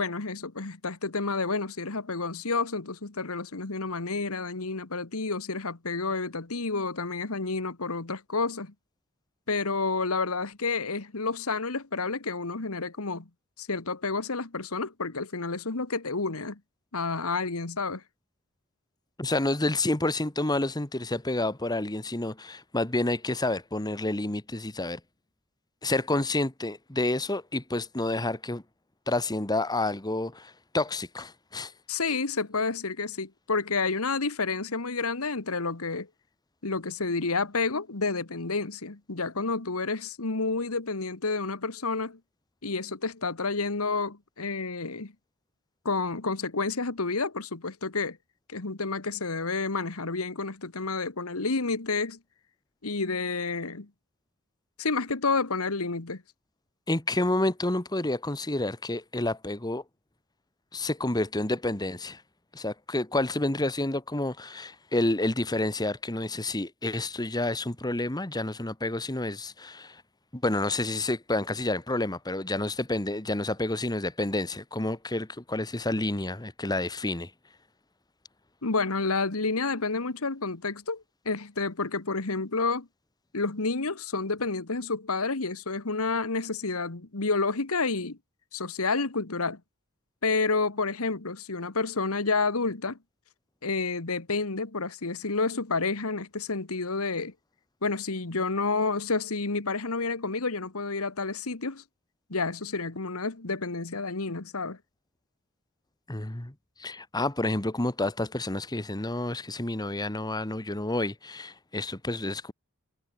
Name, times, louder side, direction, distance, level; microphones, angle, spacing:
voice 1, 0.0-8.7 9.5-13.3 13.6-16.6 16.9-18.0 31.9-36.1 36.6-42.2 42.6-45.1 45.9-48.2 48.5-52.2 52.8-53.9 54.8-56.2 78.6-82.9 83.3-88.2 88.5-89.6 90.2-93.0 93.6-97.3 97.8-101.8 102.3-104.8, left 3 dB, 75° left, 1.6 m, -30 dB
voice 2, 19.2-25.0 25.8-28.6 29.1-31.7 56.9-59.8 60.7-62.2 62.5-70.0 70.3-77.3 106.1-106.5 106.8-112.5, left 2 dB, 20° left, 1.4 m, -29 dB
head